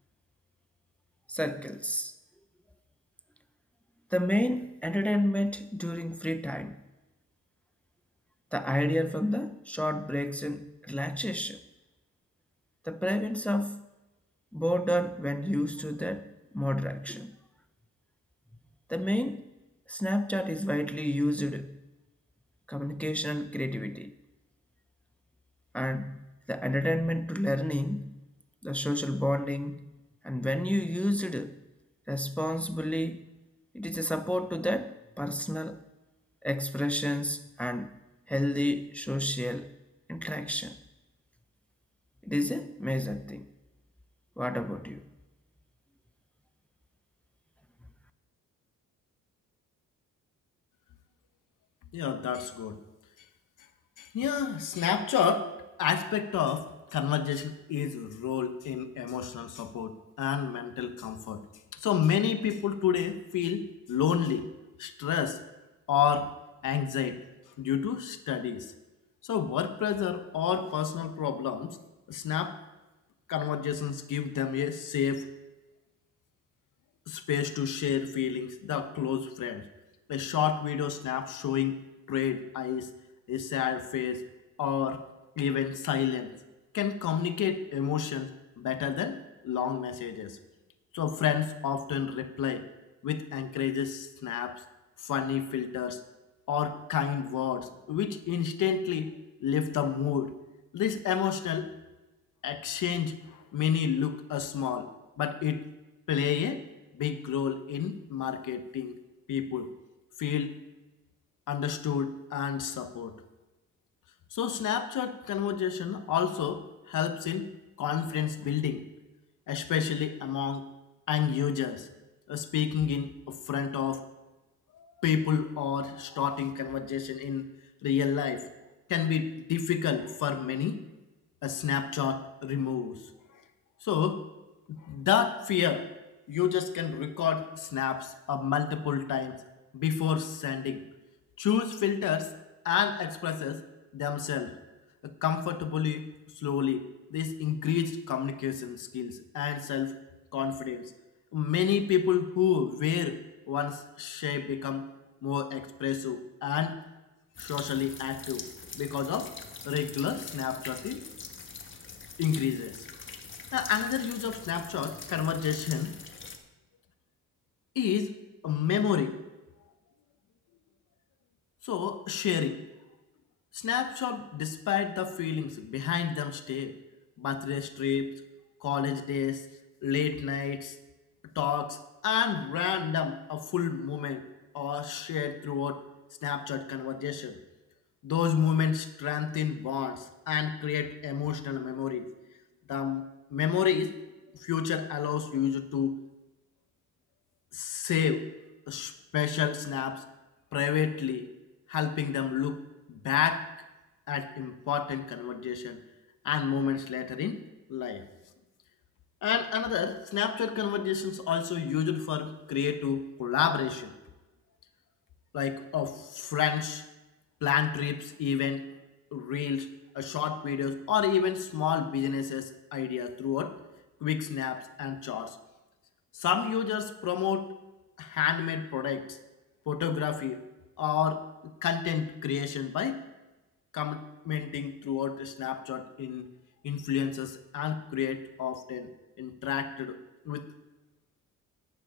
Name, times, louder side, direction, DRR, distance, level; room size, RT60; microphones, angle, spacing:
voice 1, 1.3-2.1 4.1-6.8 8.5-11.6 12.8-13.9 14.5-17.3 18.9-19.4 19.9-21.7 22.7-24.1 25.7-28.1 28.6-29.9 30.2-31.6 32.1-33.3 33.7-35.8 36.4-37.9 38.3-39.7 40.1-40.8 42.2-43.5 44.4-45.1, left 1 dB, 5° left, 10 dB, 0.6 m, -30 dB
voice 2, 51.9-52.8 54.0-55.5 55.8-61.4 61.7-64.5 64.8-65.4 65.9-66.3 66.6-67.2 67.6-68.7 69.2-71.8 72.1-72.5 73.3-75.3 77.1-79.6 80.1-81.8 82.1-82.9 83.3-84.2 84.6-85.0 85.4-86.3 86.7-90.4 90.9-92.6 93.0-94.6 95.0-96.0 96.5-99.1 99.4-100.3 100.7-101.7 102.4-104.9 105.2-105.6 106.1-106.6 106.9-108.9 109.3-109.7 110.2-110.6 111.5-113.1 114.3-117.5 117.8-118.8 119.5-120.7 121.1-121.9 122.3-124.0 124.8-127.5 127.8-128.5 128.9-130.8 131.4-133.0 133.8-134.3 134.7-135.9 136.3-139.4 139.7-140.8 141.4-142.3 142.6-143.6 143.9-144.5 145.0-146.1 146.4-149.9 150.3-150.9 151.3-153.2 153.5-154.9 155.2-156.8 157.4-158.5 158.7-159.3 159.6-161.0 162.2-162.9 163.5-166.0 167.7-168.1 168.4-169.2 171.6-172.6 173.5-176.8 177.2-178.2 178.6-179.4 179.8-180.7 181.3-184.2 184.5-185.8 186.2-187.3 188.0-192.1 192.7-193.0 193.3-193.9 194.3-196.0 197.5-198.3 198.7-200.1 200.5-201.3 201.7-202.6 202.9-203.5 204.1-205.8 206.2-207.4 207.7-208.0 209.2-213.9 215.3-216.8 217.4-218.7 219.1-219.7 219.9-223.5 224.0-225.4 226.1-227.5 228.0-229.2 229.7-230.4 230.8-233.0 233.7-236.3 236.6-238.9 239.2-240.0 240.2-240.5, left 8 dB, 75° left, 9 dB, 1.2 m, -30 dB
sound 1, 157.3-166.4, left 5 dB, 40° left, 1.5 m, -44 dB
10.5 x 9.6 x 5.6 m, 1.1 s
cardioid pair, 100°, 32 cm